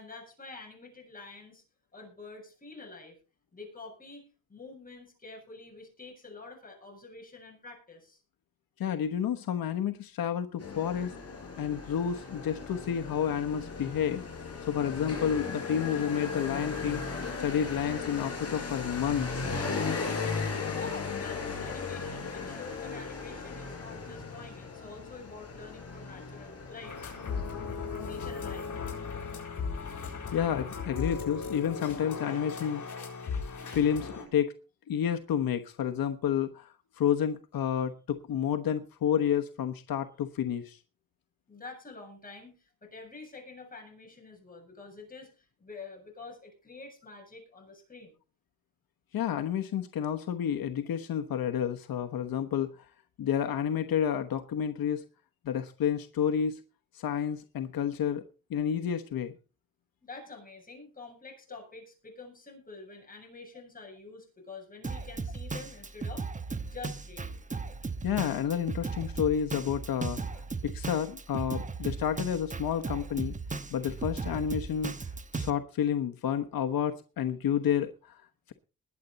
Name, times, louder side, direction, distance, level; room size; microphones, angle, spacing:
voice 1, 0.0-1.6 1.9-3.2 3.5-8.2 20.7-27.0 27.9-28.7 41.5-48.1 60.0-66.3 66.6-67.4, left 3 dB, 25° left, 7.5 m, -47 dB
voice 2, 8.8-11.1 11.6-14.2 14.6-17.0 17.4-19.5 30.3-32.8 33.3-34.5 34.9-40.8 49.1-52.9 53.2-55.0 55.4-56.6 56.9-58.2 58.5-59.4 68.0-73.3 73.7-75.0 75.3-78.2, left 9 dB, 85° left, 1.2 m, -30 dB
Motorcycle, 10.6-29.4, left 4 dB, 45° left, 6.5 m, -37 dB
sound 1, 26.8-34.2, left 5 dB, 60° left, 6.6 m, -37 dB
Drum kit, 64.8-75.5, right 4 dB, 20° right, 1.1 m, -36 dB
21.0 x 8.1 x 4.1 m
wide cardioid pair, 130°, 35 cm